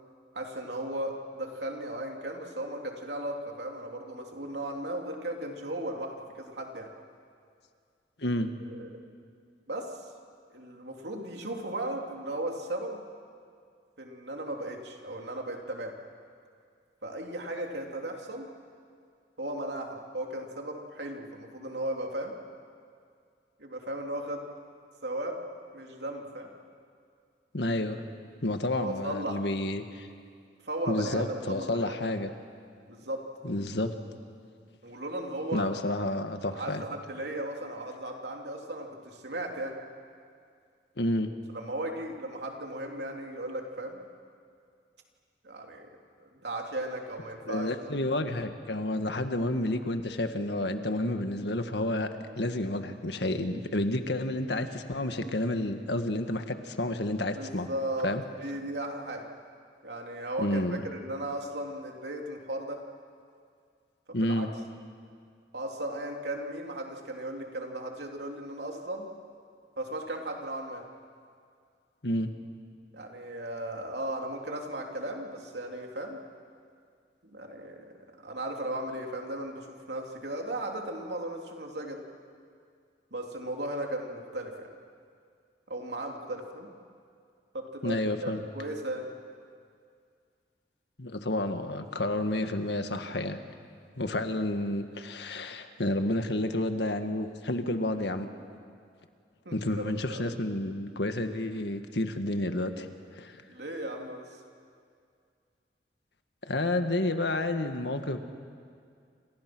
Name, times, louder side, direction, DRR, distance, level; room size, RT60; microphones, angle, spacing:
voice 1, 0.3-6.9 8.7-9.0 9.7-10.0 10.5-13.0 14.0-15.9 17.0-18.5 19.4-22.4 23.6-24.5 25.0-25.4 25.7-26.5 28.8-29.4 30.6-32.0 32.9-33.2 34.8-35.7 36.5-39.7 41.5-44.0 45.4-45.9 46.2-47.7 57.4-58.1 58.4-59.2 59.8-62.8 64.1-64.5 65.5-69.1 69.8-70.8 72.9-76.2 77.3-77.9 78.2-82.0 83.1-84.7 85.7-86.7 87.5-89.0 99.4-100.2 103.5-104.4, right 1 dB, 75° right, 2 dB, 3.2 m, -36 dB
voice 2, 8.2-8.5 27.5-28.0 28.4-30.1 30.9-32.3 33.4-33.9 35.5-36.8 41.0-41.3 47.5-57.7 58.0-58.2 60.4-60.8 64.1-64.5 72.0-72.3 87.8-88.4 91.0-93.4 94.0-98.3 99.5-102.9 103.1-103.4 106.4-108.2, left 1 dB, 80° left, 7 dB, 1.7 m, -30 dB
29.0 x 27.5 x 6.2 m, 2.2 s
head